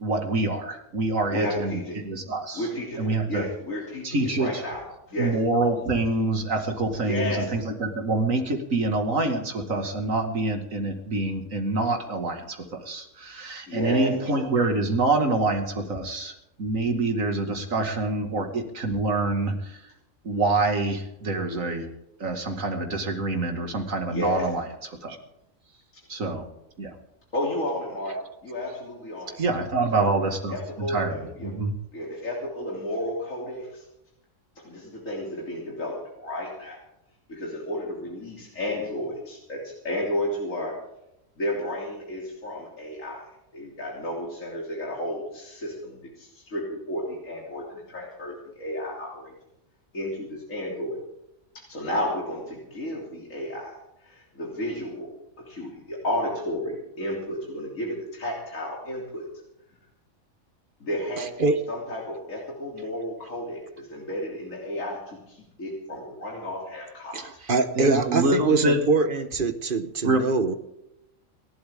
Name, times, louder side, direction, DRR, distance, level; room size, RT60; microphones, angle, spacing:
voice 1, 0.0-2.7 3.0-3.4 4.0-4.6 5.2-16.3 16.6-19.8 20.2-21.9 22.2-24.7 25.0-25.2 26.1-26.5 26.8-26.9 29.4-31.8 67.8-68.8 70.0-70.2, right 2 dB, 80° right, 4 dB, 2.6 m, -26 dB
voice 2, 1.3-1.9 2.5-4.8 5.1-5.3 7.0-7.5 13.7-14.1 24.1-24.5 27.3-28.2 28.4-29.4 29.9-31.5 31.9-33.9 34.6-36.8 37.3-40.7 41.4-43.3 43.5-49.3 49.9-51.0 51.5-55.1 55.5-59.3 60.8-67.2, left 1 dB, 75° left, -4 dB, 3.8 m, -32 dB
voice 3, 61.2-61.6 67.1-67.2 67.5-70.5, right 3 dB, 45° right, 9 dB, 1.2 m, -24 dB
28.0 x 12.0 x 3.7 m, 0.85 s
omnidirectional pair, 1.4 m